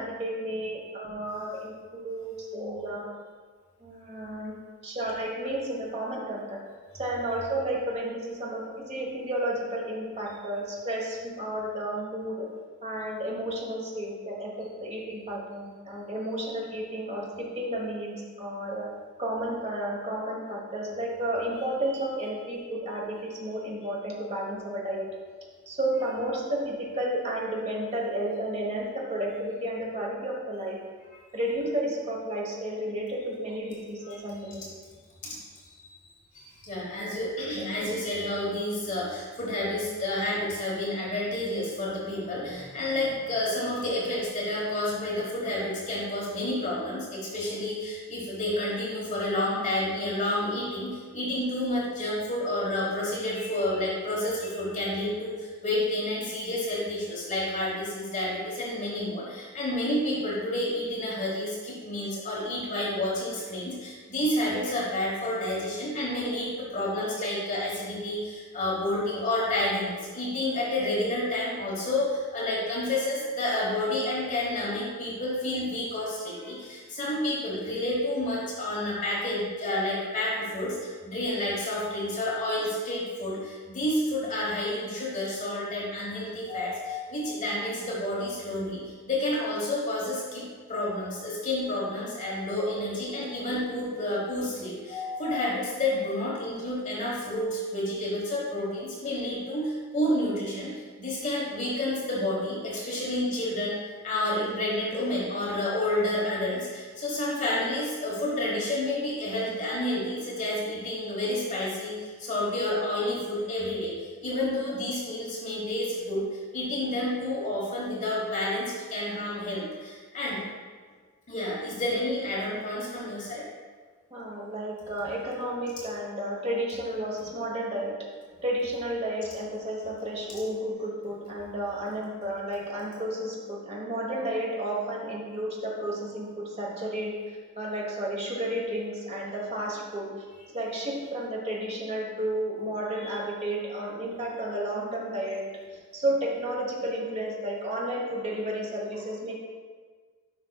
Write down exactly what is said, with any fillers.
They may uh, include in the mm, sure like means in the common content. So and also like when we see some of physi- physiological impact, uh, stress or the mood and emotional state can affect the eating pattern, and emotional eating or skipping the meals or uh, common uh, common factors like uh, importance of healthy food habit is more important to balance our diet, so promotes the physical and mental health and enhance the productivity and the quality of the life, reduce the risk of lifestyle related to many diseases and many. Yeah, as you as you said, now these uh, food habits uh, habits have been advantageous for the people, and like uh, some of the effects that are caused by the food habits can cause many problems, especially if they continue for a long time. A long eating eating too much junk food or uh, processed for like processed food can lead to weight gain and serious health issues like heart disease, diabetes, and many more. And many people today eat in a hurry, skip meals, or eat while watching screens. These habits are bad for digestion and may lead to problems like uh, acidity, uh, bloating, or tiredness. Eating at a regular time also uh, like confuses the uh, body and can uh, make people feel weak or sleepy. Some people rely too much on uh, packaged uh, like packed foods, drink like soft drinks or oil street food. These food are high in sugar, salt, and unhealthy fats, which damage the body slowly. They can also cause skip problems, skin problems, and low energy, and even poor, uh, poor sleep. Food habits that do not include enough fruits, vegetables, or proteins may lead to poor nutrition. This can weaken the body, especially in children or in pregnant women or uh, older adults. So, some families' uh, food tradition may be health unhealthy, such as eating very spicy, salty, or oily food every day. Even though these meals may taste good, eating them too often without balance can harm health. And yeah, is there any add-on points from your side? Uh, like uh, economic and uh, traditional versus modern diet. Traditional diets emphasize the fresh home cooked food and uh, un- uh, like unprocessed food, and modern diet often includes the processing food, surgery, uh, like sorry, sugary drinks and the fast food. It's like shift from the traditional to modern habitat on impact on the long-term diet. So technological influence like online food delivery services may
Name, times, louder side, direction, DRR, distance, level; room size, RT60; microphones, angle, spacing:
voice 1, 0.0-3.1 3.8-4.5 4.8-6.6 7.0-12.5 12.8-18.8 19.2-25.1 25.7-30.8 31.3-34.8 37.0-37.1 37.5-38.4 102.8-102.9 124.1-128.1 128.4-137.2 137.6-140.3 140.5-145.5 145.9-149.3, right 1 dB, 30° right, -2 dB, 1.2 m, -32 dB
voice 2, 36.3-120.4 121.3-123.5 143.0-143.1, left 1 dB, 35° left, -5 dB, 1.3 m, -30 dB
10.0 x 5.5 x 2.3 m, 1.5 s
head